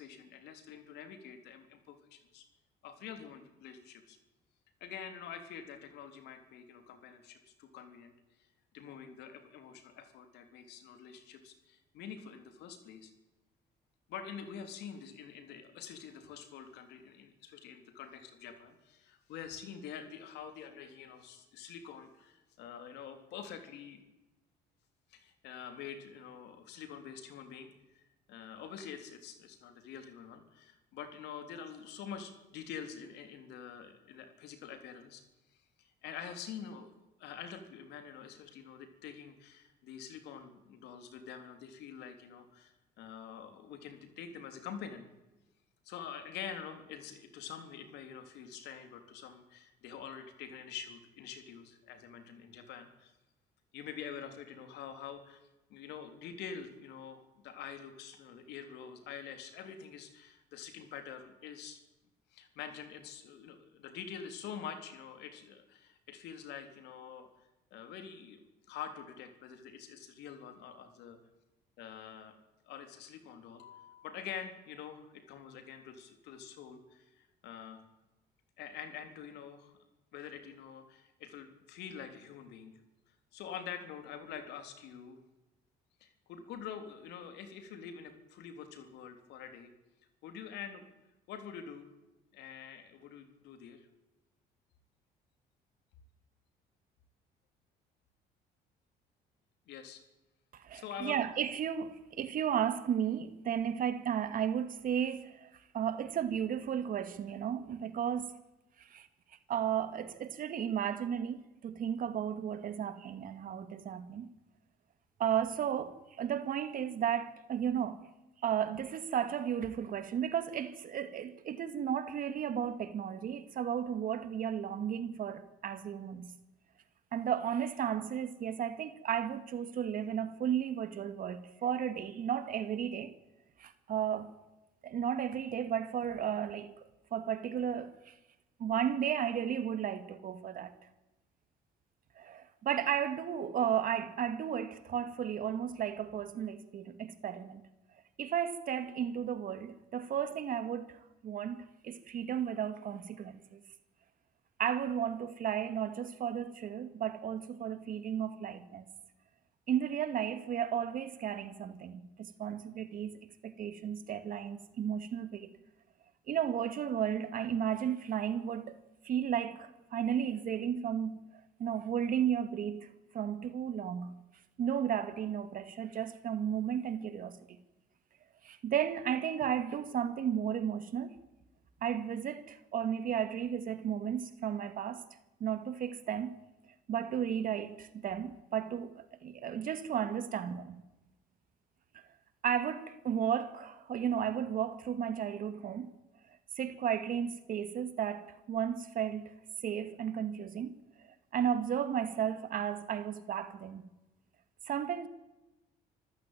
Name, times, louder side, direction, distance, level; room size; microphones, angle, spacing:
voice 1, 0.0-2.5 2.8-4.2 4.8-8.1 8.7-13.1 14.1-24.0 25.1-28.0 28.3-35.2 35.8-36.9 37.2-45.1 45.8-53.1 53.7-55.4 55.7-61.8 62.3-67.3 67.7-71.2 71.8-72.4 72.6-77.8 78.6-79.7 80.1-82.7 83.3-85.2 86.0-89.7 90.2-90.9 91.3-91.9 92.3-93.9 99.7-100.0 100.7-101.2, left 8 dB, 85° left, 3.7 m, -46 dB
voice 2, 100.5-105.5 105.7-108.4 108.8-109.1 109.5-114.3 115.2-118.0 118.4-126.3 127.1-133.1 133.6-134.3 134.8-136.8 137.1-138.1 138.6-140.7 142.2-147.6 148.2-151.0 151.2-151.6 151.8-153.6 154.6-158.9 159.7-163.2 163.4-165.5 166.3-168.8 169.0-171.2 171.6-172.9 173.1-174.2 174.6-177.6 178.4-181.1 181.8-185.0 185.4-186.4 186.9-190.8 192.4-195.9 196.6-199.4 199.6-200.8 201.3-203.9 204.7-205.1, right 9 dB, 55° right, 2.2 m, -34 dB
26.0 x 14.5 x 9.1 m
cardioid pair, 110°, 17 cm